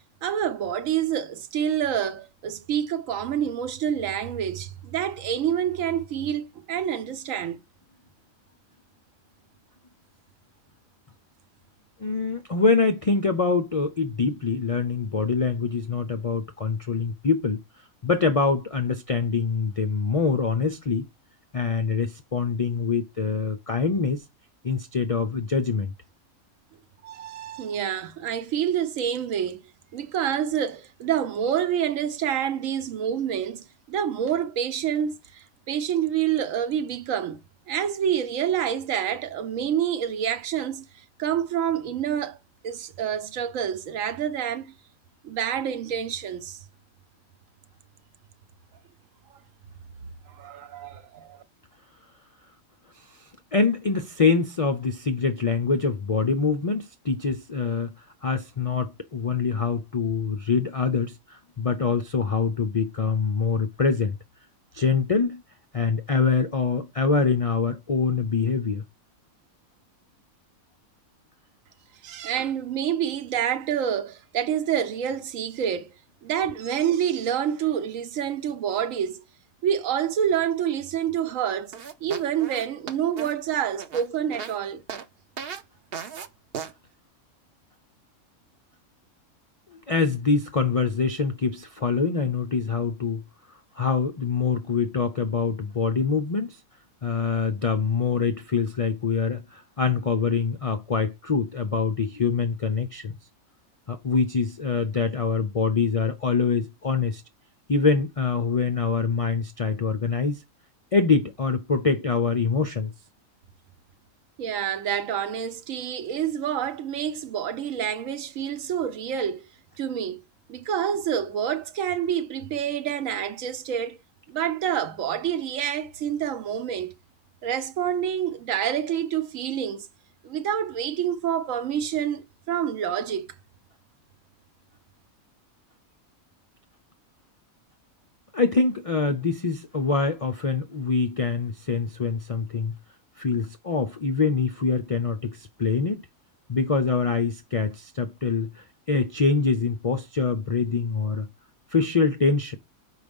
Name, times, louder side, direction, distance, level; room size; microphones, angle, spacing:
voice 1, 0.2-7.6 27.0-29.6 29.9-37.4 37.7-40.9 41.2-42.4 42.6-44.7 45.2-46.6 49.3-49.4 50.3-51.4 72.0-75.9 76.2-79.2 79.6-81.7 82.0-84.8 114.4-119.5 119.8-120.2 120.5-124.0 124.3-126.9 127.4-129.9 130.2-133.3, right 9 dB, 70° right, 1.1 m, -27 dB
voice 2, 12.0-17.6 18.0-21.1 21.5-24.2 24.6-25.9 53.5-57.9 58.2-64.2 64.7-65.4 65.7-68.8 89.9-93.2 93.8-96.6 97.0-103.1 103.9-107.2 107.7-110.4 110.9-112.9 138.3-142.7 143.2-146.0 146.5-151.3 151.7-152.5, left 4 dB, 60° left, 0.3 m, -24 dB
sound 1, 81.7-84.6 84.9-85.1 85.4-85.6 85.9-86.3 86.5-86.7, right 7 dB, 50° right, 0.8 m, -36 dB
5.0 x 4.8 x 5.2 m
omnidirectional pair, 1.5 m